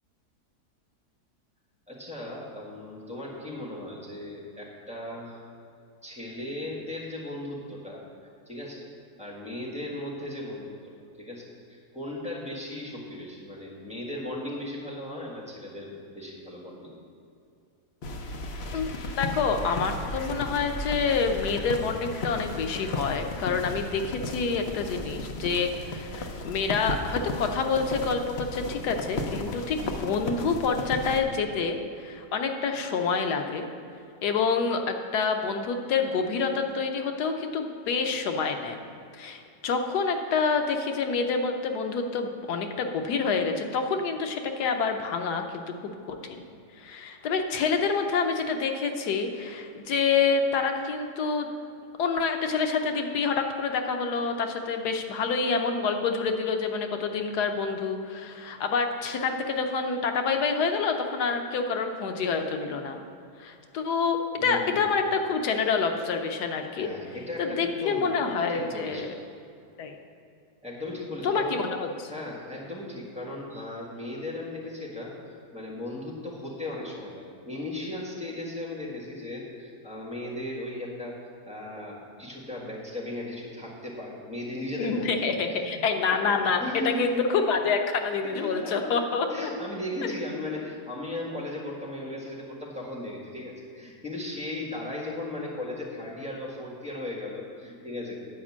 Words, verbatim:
আচ্ছা, উম, তোমার কি মনে হয় যে একটা ছেলেদের যে বন্ধুত্বটা, ঠিক আছে, আর মেয়েদের মধ্যে যে বন্ধুত্বটা, ঠিক আছে, কোনটার বেশি শক্তি বেশি? মানে মেয়েদের বন্ডিং বেশি ভালো হয় না ছেলেদের বেশি ভালো বন্ডিং? দেখো, আমার তো মনে হয় যে মেয়েদের বন্ডিংটা অনেক বেশি হয়, কারণ আমি দেখেছি একটা জিনিস যে মেয়েরা হয়তো কথা বলছে, গল্প করছে, ঠিক আছে, কিন্তু ঠিক বন্ধু পর্যাটায় যেতে অনেকটা সময় লাগে, এবং একটা বন্ধুত্বের গভীরতা তৈরি হতেও কিন্তু বেশ সময় নেয়। যখন একটা দেখি যে মেয়েদের মধ্যে বন্ধুত্ব অনেকটা গভীর হয়ে গেছে, তখন কিন্তু সেটাকে আবার ভাঙা কিন্তু খুব কঠিন। তবে ছেলেদের মধ্যে আমি যেটা দেখেছি যে তারা কিন্তু অন্য একটা ছেলের সাথে দিব্যি হঠাৎ করে দেখা হলো, তার সাথে বেশ ভালোই এমন গল্প জুড়ে দিল যে মানে কতদিনকার বন্ধু। আবার সেখান থেকে যখন টাটা বাই বাই হয়ে গেল, তখন আর কেউ কারোর খোঁজই হয়তো নিল না। তো এটা এটা হুম। আমার একটা খুব জেনারেল অবজারভেশন আর কি। হ্যাঁ, এটা তো একটা দেখে কিন্তু মনে হয় ঠিক যে বলেছো। তাই। একদমই ঠিক বলেছো, তোমার কি কারণ মনে হচ্ছে? হ্যাঁ, একদমই ঠিক, কারণ আহ, মেয়েদের আমি দেখেছি এটা, মানে বন্ধুত্ব হতে অনেক সময় লাগে। ইনিশিয়াল স্টেজেসে আমি দেখেছি যে আহ, মেয়েদের ওই একটা আহ, কিছুটা ব্যাকস্ট্যাবিং অ্যাটিটিউড থাকতে পারে মেয়েদের নিজেদের মধ্যে। এই না না না, এটা কিন্তু খুব বাজে একখানা জিনিস বলছো। আমি দেখেছি, আমি মানে আমি কলেজে পড়তাম, ইউনিভার্সিটিতে পড়তাম, তখন দেখেছি, ঠিক আছে। কিন্তু সেই তারাই যখন মানে কলেজে থার্ড ইয়ার বা ফোর্থ ইয়ার হয়ে গেল, ঠিক আছে,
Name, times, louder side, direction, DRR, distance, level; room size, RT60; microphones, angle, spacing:
voice 1, 1.9-5.4 6.0-8.0 8.4-8.9 9.2-10.7 11.2-17.0 64.4-65.0 66.8-68.2 68.5-69.2 70.6-71.6 72.1-87.6 88.3-89.0 89.3-98.2, left 1 dB, 5° right, -5 dB, 1.5 m, -37 dB
sound 1, 18.0-31.2, left 2 dB, 55° left, 0.8 m, -35 dB
voice 2, 19.2-33.7 34.2-38.8 39.2-46.4 46.8-51.5 52.0-63.0 63.4-66.9 67.4-69.2 69.8-70.0 71.2-72.1 84.8-89.5 90.0-90.1, left 5 dB, 90° left, 5 dB, 1.3 m, -27 dB
9.7 x 5.1 x 7.3 m, 2.4 s
omnidirectional pair, 1.7 m